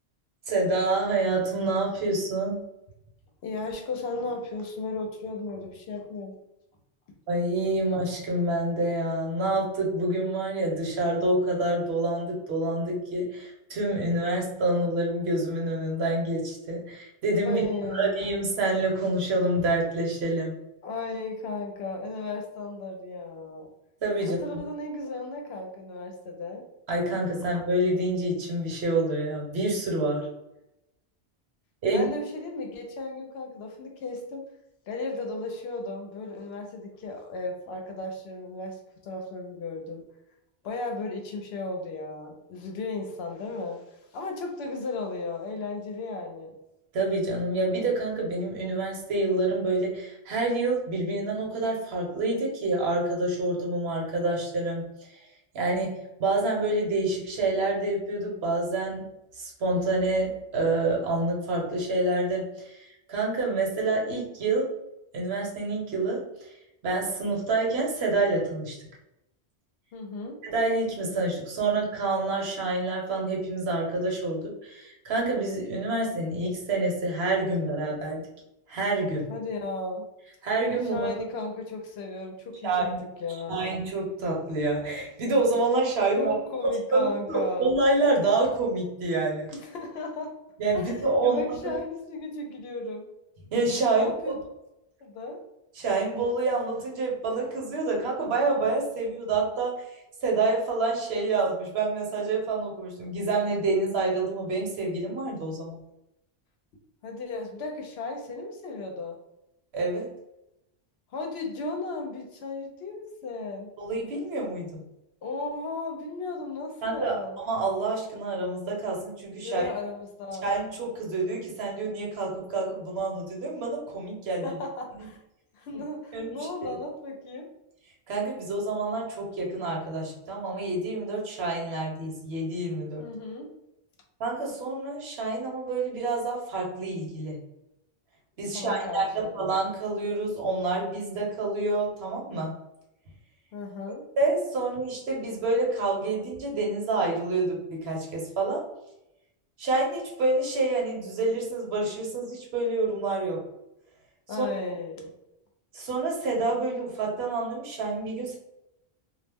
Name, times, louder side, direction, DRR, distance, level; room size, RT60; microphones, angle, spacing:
voice 1, 0.5-2.6 7.3-20.6 24.0-24.4 26.9-30.3 31.8-32.1 46.9-55.3 55.5-59.1 59.3-64.7 65.1-66.6 66.8-68.8 70.4-78.2 78.7-79.3 80.4-81.1 82.6-83.0 83.5-86.3 86.9-89.5 90.6-91.8 93.5-94.1 95.7-105.8 109.7-110.1 113.8-114.8 116.8-119.7 120.4-124.6 126.1-126.7 128.1-133.0 134.2-137.4 138.4-142.6 144.2-148.7 149.6-153.4 154.4-154.5 155.7-158.4, right 2 dB, 70° right, -1 dB, 1.0 m, -27 dB
voice 2, 3.4-6.3 17.4-18.1 20.8-23.7 24.2-26.6 31.9-34.4 34.9-38.8 39.0-40.1 40.6-43.8 44.1-46.5 69.9-70.4 79.3-80.1 80.9-82.9 83.2-83.6 86.2-87.7 89.5-90.3 90.7-91.0 91.2-93.1 93.9-94.4 95.0-95.4 107.0-109.2 111.1-113.7 115.2-117.4 119.4-120.5 124.4-125.2 125.5-127.5 133.0-133.5 138.5-139.4 143.5-144.0 154.3-155.1, left 3 dB, 70° left, 2 dB, 0.8 m, -35 dB
2.3 x 2.0 x 3.4 m, 0.89 s
omnidirectional pair, 1.1 m